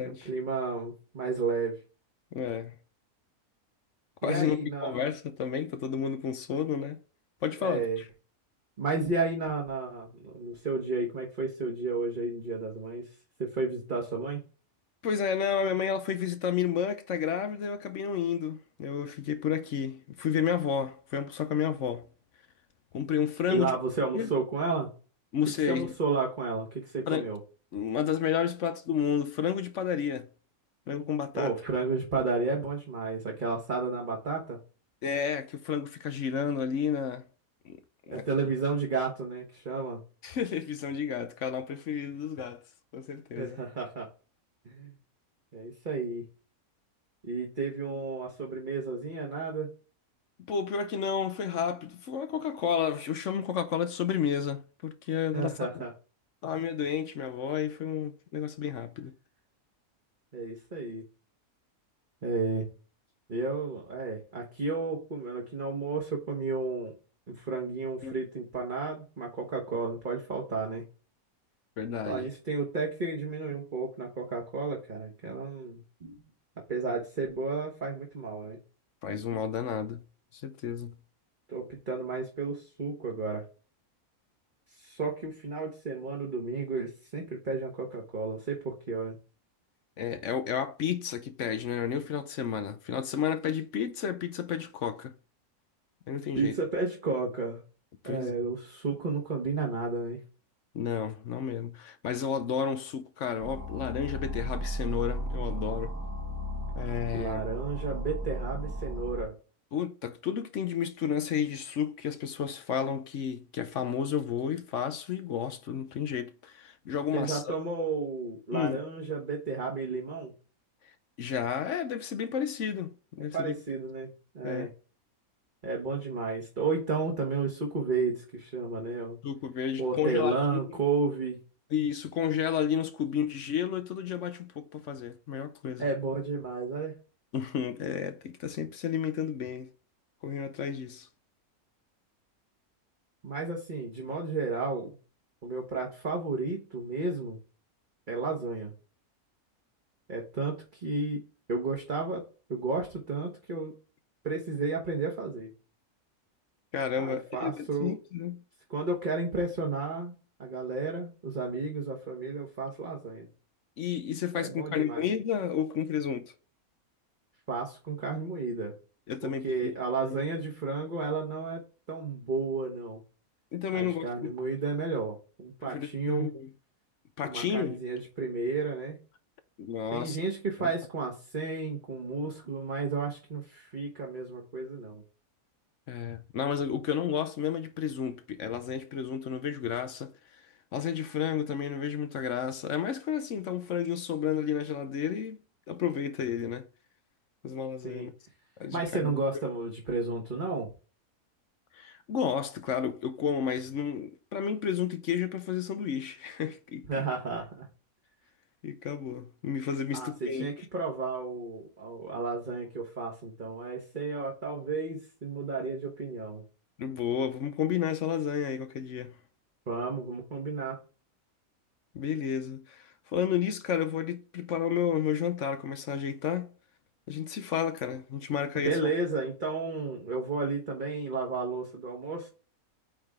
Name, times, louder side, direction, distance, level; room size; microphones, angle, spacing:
voice 1, 0.0-1.8 4.2-5.0 7.6-8.0 8.8-13.1 13.4-14.4 23.5-24.9 25.7-27.4 31.3-34.6 38.1-40.0 43.4-44.1 44.6-44.9 45.5-46.2 47.2-49.7 55.3-55.9 60.3-61.0 62.2-62.7 63.3-67.0 67.3-70.8 72.1-76.2 76.7-78.6 79.1-79.2 81.5-83.4 84.8-89.2 96.3-97.6 98.0-100.2 107.1-109.3 117.1-120.3 123.3-124.7 125.6-129.2 129.8-131.4 135.8-136.9 143.2-145.0 145.4-147.4 148.1-148.7 150.1-151.2 151.5-152.2 152.5-153.7 154.2-155.5 157.0-158.0 158.7-160.1 160.4-163.3 164.3-165.0 167.5-168.7 169.2-171.6 171.9-173.0 173.7-176.3 177.2-179.0 179.9-185.0 197.8-198.1 198.7-200.7 206.9-207.7 209.9-216.4 219.7-220.8 228.5-232.3, right 4 dB, 35° right, 1.4 m, -32 dB
voice 2, 2.3-2.8 4.2-4.6 4.8-7.0 7.4-8.0 15.0-22.1 22.9-23.8 24.1-24.3 25.3-25.9 27.1-27.3 27.7-30.3 30.9-31.5 35.0-37.2 37.6-37.8 38.1-38.2 40.2-42.6 42.9-43.6 50.5-55.7 56.4-59.1 68.0-68.1 71.8-72.3 79.0-80.0 80.3-81.0 90.0-95.1 96.1-96.5 98.0-98.4 100.7-106.0 106.8-107.4 109.7-117.5 118.5-118.8 121.2-123.6 124.4-124.7 129.2-130.6 131.7-135.9 137.3-139.7 140.2-141.1 156.7-158.4 163.8-166.3 169.1-169.8 170.0-170.2 173.5-174.3 175.6-176.5 177.2-177.8 179.6-180.2 180.6-180.7 185.9-195.4 195.7-196.6 197.4-198.1 198.6-199.2 201.7-206.8 208.6-210.5 216.8-219.2 221.9-226.5 227.1-228.8, left 8 dB, 65° left, 0.9 m, -31 dB
sound 1, 103.4-109.2, equal, 15° right, 0.8 m, -35 dB
8.7 x 3.4 x 3.6 m
omnidirectional pair, 1.5 m